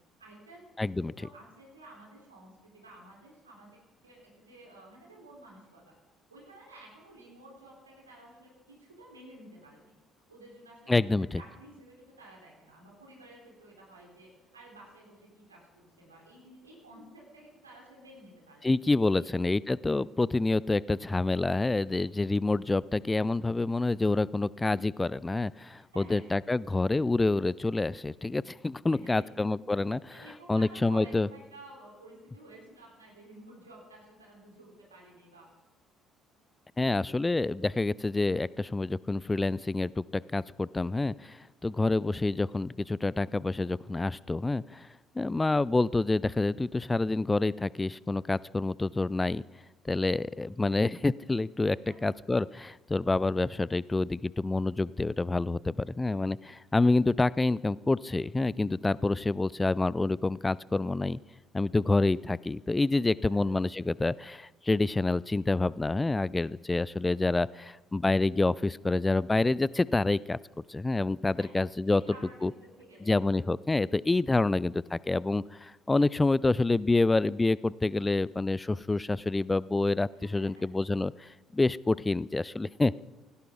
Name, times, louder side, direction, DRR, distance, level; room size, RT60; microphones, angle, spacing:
voice 1, 0.2-0.7 0.9-5.8 6.3-11.0 11.3-18.7 19.1-19.3 19.9-20.0 25.9-26.3 28.9-29.5 30.1-35.5 36.9-37.3 51.9-52.1 63.3-63.4 63.7-63.9 71.3-71.5 71.9-73.4 80.1-80.7, right 1 dB, 80° right, -2 dB, 4.0 m, -53 dB
voice 2, 0.8-1.1 10.9-11.4 18.6-30.2 30.5-31.3 36.8-44.9 45.2-49.4 49.8-61.2 61.5-70.4 70.7-72.0 72.4-72.5 73.1-83.0, left 2 dB, 15° left, 22 dB, 0.4 m, -27 dB
17.0 x 17.0 x 3.9 m, 1.2 s
figure-of-eight pair, 50°, 0 cm